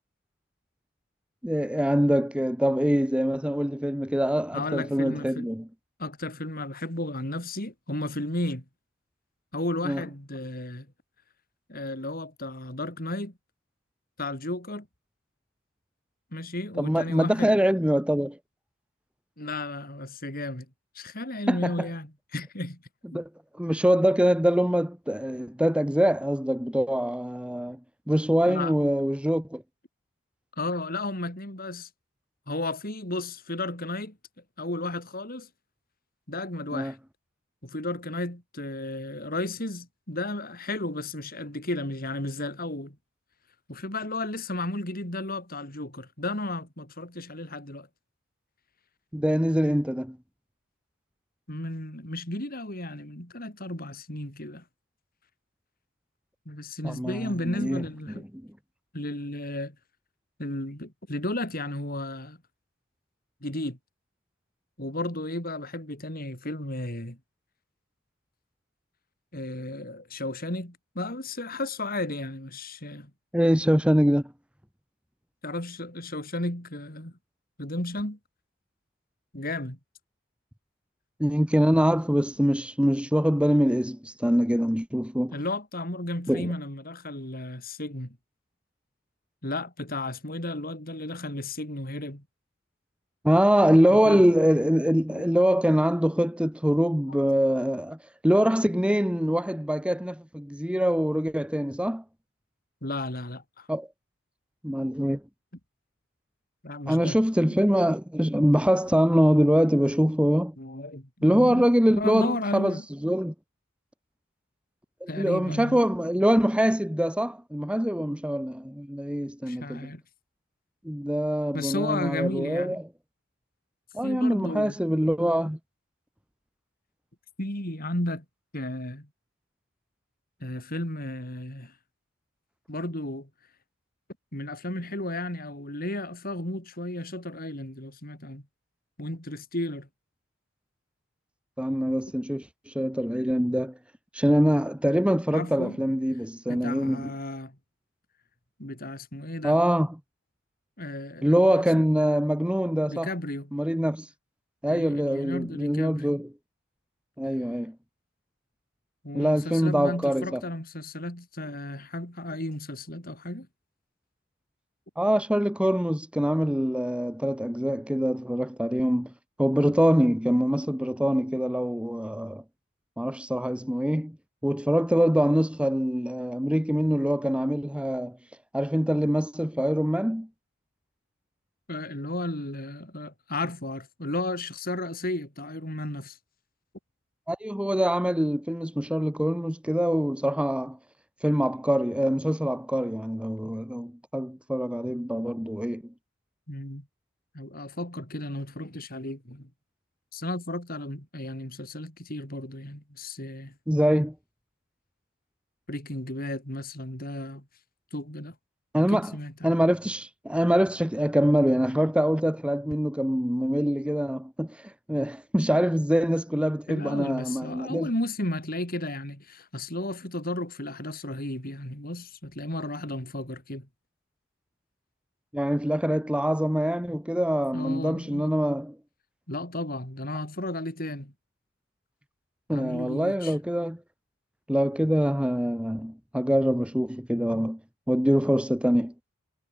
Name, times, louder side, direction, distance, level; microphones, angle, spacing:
voice 1, 1.4-5.7 9.8-10.0 16.8-18.4 21.5-21.9 23.1-23.3 23.6-27.8 28.1-29.6 36.7-36.9 49.1-50.2 56.8-57.8 73.3-74.2 81.2-85.4 86.3-86.5 93.2-98.0 98.2-102.0 103.7-103.9 104.6-105.2 106.9-110.6 111.2-113.3 115.0-119.9 120.8-122.8 123.9-125.6 141.6-143.8 144.1-147.1 149.4-150.0 151.2-153.1 153.5-154.1 154.6-156.3 157.2-157.7 159.1-160.4 165.0-169.1 169.4-172.4 173.0-174.2 174.4-178.2 178.5-180.3 187.3-190.8 191.2-195.8 203.7-204.1 208.7-209.1 209.4-217.9 225.3-228.8 232.5-233.8 234.5-237.6 237.9-238.9, equal, 5° right, 2.5 m, -24 dB
voice 2, 4.5-5.5 6.0-8.6 9.5-10.9 11.7-13.3 14.2-14.9 16.3-17.6 19.4-20.7 20.9-22.8 23.1-23.2 28.5-28.7 30.6-31.9 32.5-34.2 34.6-35.5 36.3-37.0 37.6-43.0 43.7-47.9 51.5-54.6 56.5-58.3 58.9-59.8 60.4-62.4 63.4-63.8 64.8-67.2 69.3-73.1 75.4-77.1 77.6-78.2 79.3-79.8 85.3-88.2 89.4-92.2 93.9-94.2 95.1-95.2 102.8-103.7 106.6-107.2 110.6-111.7 112.0-112.9 115.1-115.8 119.5-120.0 121.5-122.8 124.0-124.7 127.4-128.2 128.5-129.1 130.4-131.7 132.7-133.3 134.3-138.4 139.0-139.9 145.3-145.8 146.5-147.6 148.6-149.6 150.8-151.6 152.9-153.5 154.7-156.1 159.0-163.5 181.7-186.2 196.5-196.9 197.3-199.5 200.1-203.6 205.7-207.5 207.9-208.4 208.9-209.6 216.7-223.7 227.5-228.3 229.3-231.1 232.5-233.3, left 1 dB, 45° left, 7.2 m, -34 dB
head